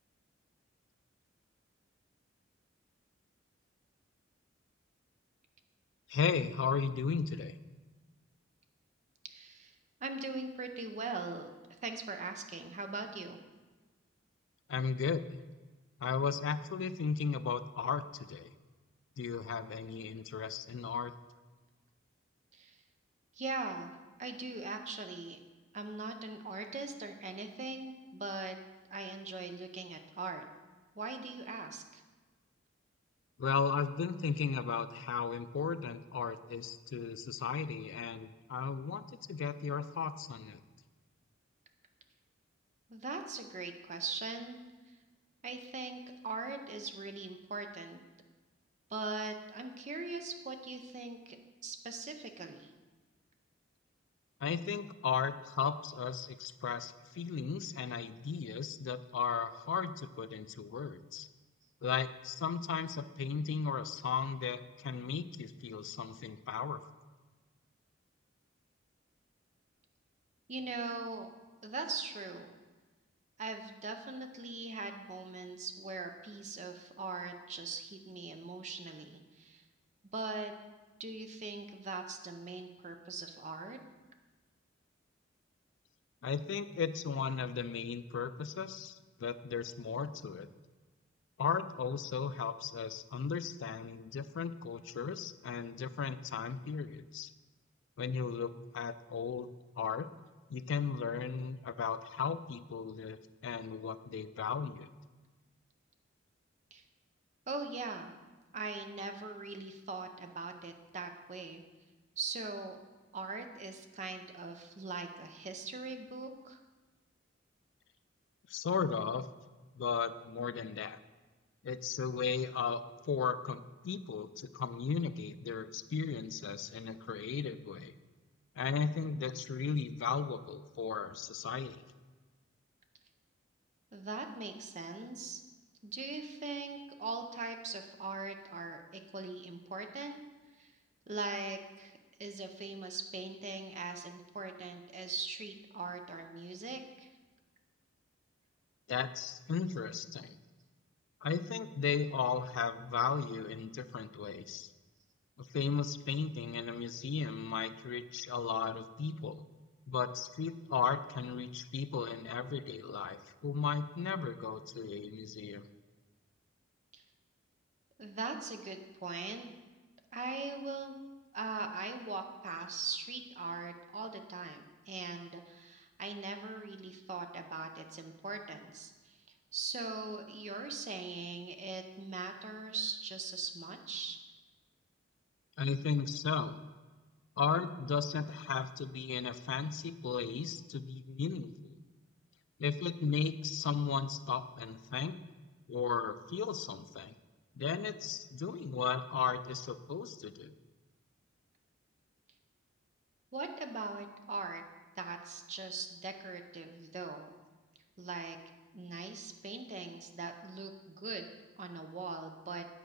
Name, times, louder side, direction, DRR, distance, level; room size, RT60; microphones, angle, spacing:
voice 1, 6.1-7.5 14.7-15.2 16.0-18.5 19.2-21.1 33.4-40.6 54.4-61.3 61.8-66.8 86.2-90.5 91.4-97.3 98.0-100.1 100.5-104.9 118.5-119.3 119.8-121.0 121.6-127.9 128.6-131.8 148.9-150.4 151.2-154.7 155.4-159.4 159.9-165.7 185.6-186.6 187.4-191.8 192.6-195.2 195.7-197.1 197.6-200.5, left 6 dB, 80° left, 14 dB, 0.4 m, -35 dB
voice 2, 9.3-9.7 10.0-11.5 11.8-13.4 22.5-22.8 23.3-25.4 25.7-28.6 28.9-30.4 30.9-32.0 42.9-44.6 45.4-48.0 48.9-51.4 51.6-52.7 70.5-71.3 71.6-72.5 73.4-79.6 80.1-80.5 81.0-83.8 106.7-106.8 107.5-108.1 108.5-111.6 112.2-112.8 113.1-116.6 133.9-135.4 135.8-140.2 140.6-140.7 141.1-147.1 166.9-167.0 168.0-169.5 170.1-171.0 171.3-179.2 179.5-184.2 203.3-204.6 205.0-207.3 208.0-208.4 208.7-211.3 211.6-212.6, right 3 dB, 40° right, 7 dB, 0.6 m, -41 dB
9.2 x 4.6 x 6.3 m, 1.2 s
head